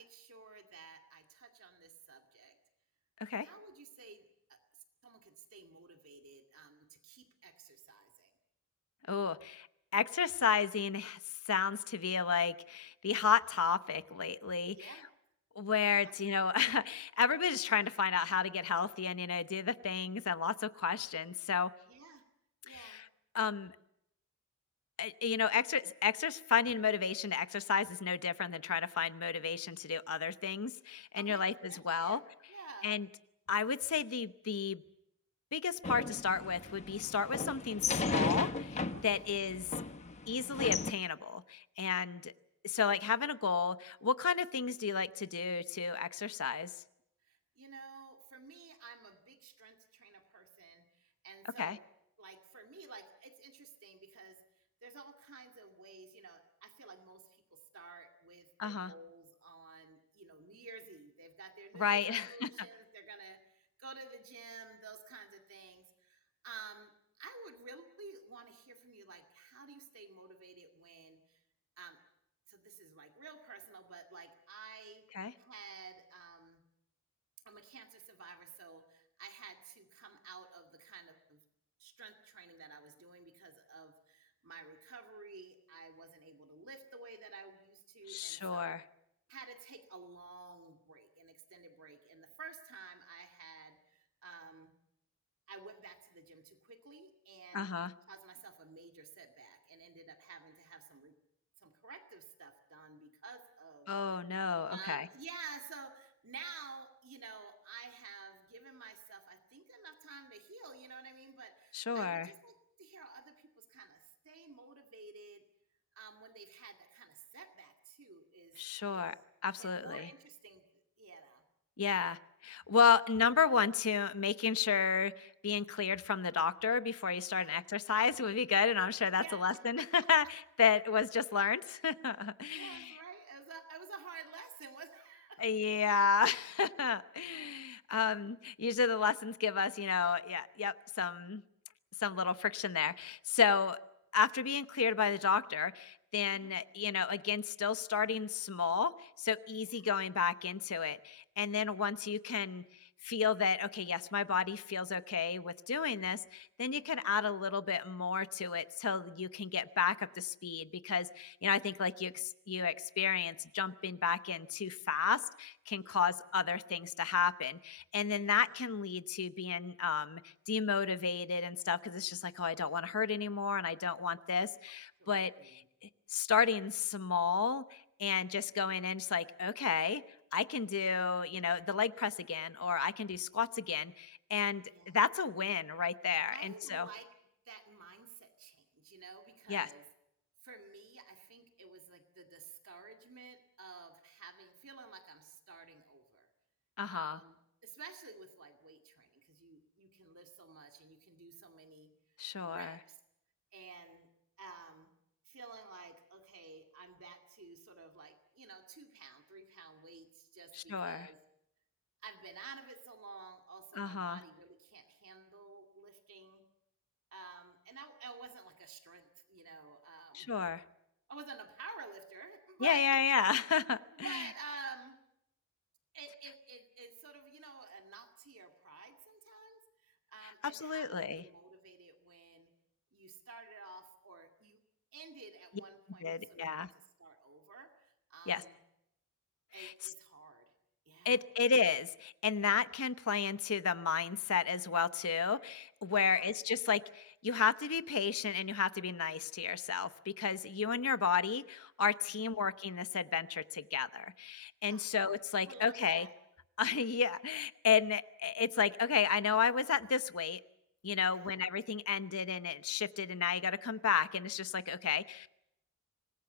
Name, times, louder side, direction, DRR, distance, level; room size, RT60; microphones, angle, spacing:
voice 1, 0.0-2.6 3.4-4.2 4.5-4.6 5.0-8.3 14.7-15.1 15.8-16.1 21.9-22.2 22.6-23.0 31.2-32.2 32.5-32.9 38.9-39.3 47.2-51.8 52.2-66.9 67.2-71.4 71.8-72.0 72.5-75.1 75.4-76.6 77.5-81.4 81.8-88.8 89.3-94.7 95.5-97.7 98.1-101.1 101.6-104.2 104.7-115.4 116.0-119.1 119.6-120.6 121.0-121.4 127.4-127.6 129.2-129.9 132.5-135.4 137.2-137.6 146.3-146.5 149.5-149.8 156.7-157.0 165.7-166.1 168.1-168.4 175.0-175.6 184.7-185.0 186.3-187.1 187.4-189.8 190.4-196.3 196.9-197.4 197.6-201.9 202.4-203.0 203.5-204.1 204.4-204.9 205.3-211.2 212.0-216.4 217.1-220.3 221.1-222.8 223.9-225.0 225.9-232.5 232.9-234.6 234.9-238.6 239.5-240.4 240.9-241.2 245.9-246.3 252.1-252.3 254.7-254.9 255.4-256.1 261.1-261.4, right 4 dB, 70° right, 5 dB, 2.4 m, -52 dB
voice 2, 9.1-9.7 9.9-11.2 11.5-14.9 15.5-21.7 22.7-23.0 23.3-23.7 25.0-32.2 32.8-33.1 33.5-34.8 35.5-39.6 40.3-42.3 42.6-46.7 51.6-51.8 58.6-58.9 61.7-62.5 75.1-75.3 88.1-88.8 97.5-97.9 103.9-105.1 111.7-112.3 118.6-119.1 119.4-120.1 121.8-132.8 135.4-141.4 142.0-143.8 144.1-148.9 149.2-152.6 153.0-180.0 180.3-186.9 189.5-189.7 196.8-197.2 202.2-202.8 210.7-211.1 213.7-214.2 220.1-220.6 222.6-224.1 230.5-231.2 236.0-236.7 238.3-238.4 239.6-239.7 241.0-256.1 256.6-260.4 260.8-265.3, left 6 dB, 85° left, 14 dB, 0.9 m, -32 dB
sound 1, 35.8-40.9, left 4 dB, 30° left, 0.9 m, -36 dB
25.5 x 20.5 x 8.0 m, 0.78 s
head